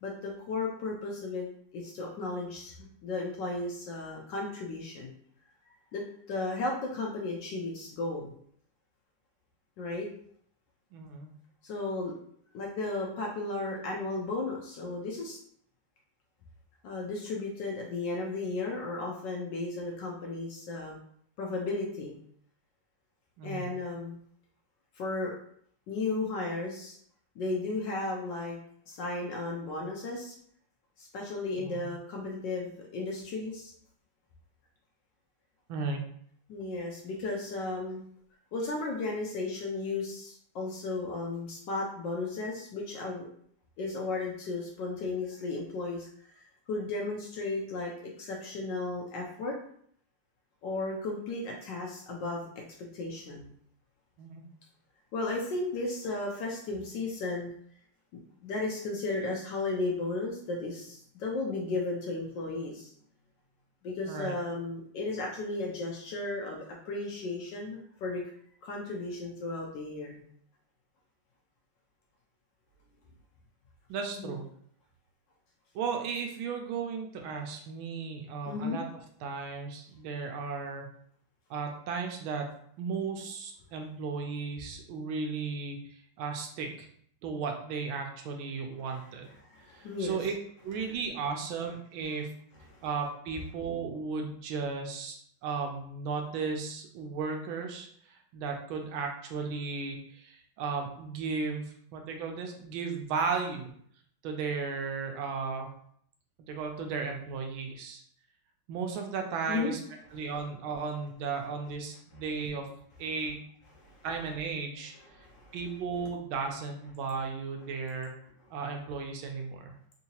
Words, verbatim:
but the core purpose of it is to acknowledge the employee's uh, contribution that uh, help the company achieve its goal, right? Mm-hmm. So, like the popular annual bonus. So, this is uh, distributed at the end of the year or often based on the company's uh, profitability. Mm-hmm. And um, for new hires, they do have like sign on bonuses, especially in Mm-hmm. the competitive industries. Right. Yes, because um, well, some organization use also um, spot bonuses, which are, is awarded to spontaneously employees who demonstrate like exceptional effort or complete a task above expectation. Mm-hmm. Well, I think this uh, festive season that is considered as holiday bonus that is that will be given to employees because Right. um, it is actually a gesture of appreciation for the contribution throughout the year. That's true. Well, if you're going to ask me, um, a lot of Mm-hmm. times there are uh, times that most employees really uh, stick to what they actually wanted. So Yes. it's really awesome if uh, people would just um, notice workers that could actually um, give what they call this give value to their uh, what they call to their employees. Most of the time, Mm-hmm. especially on on the on this day of a time and age, people doesn't value their uh, employees anymore.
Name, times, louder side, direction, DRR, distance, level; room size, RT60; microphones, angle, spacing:
voice 1, 0.0-1.5 1.7-5.1 5.9-8.3 9.8-10.1 11.6-12.2 12.5-15.4 16.8-21.0 21.4-22.2 23.4-24.2 25.0-25.3 25.9-27.0 27.4-28.6 28.9-30.3 31.0-33.7 36.5-38.0 38.5-43.3 43.8-46.1 46.7-49.6 50.6-52.6 52.9-53.5 55.1-57.5 58.4-62.9 63.8-68.2 68.6-70.2 74.1-74.3 78.5-78.8 89.5-90.2 92.7-92.8 109.5-109.7 113.8-114.1 115.2-115.6, left 3 dB, 75° left, -1 dB, 1.1 m, -34 dB
voice 2, 10.9-11.3 23.4-23.7 31.6-31.9 35.7-36.0 54.2-54.5 64.1-64.4 73.9-74.5 75.7-78.8 79.2-80.9 81.5-82.5 82.8-85.8 86.2-86.9 87.2-89.3 89.7-90.3 90.6-92.4 92.8-95.2 95.4-97.9 98.3-103.7 104.2-105.7 106.5-108.0 108.7-109.8 110.1-112.7 113.0-113.4 114.0-114.9 115.5-118.1 118.5-119.7, right 5 dB, 75° right, 3 dB, 1.3 m, -35 dB
3.7 x 2.7 x 2.8 m, 0.63 s
omnidirectional pair, 2.3 m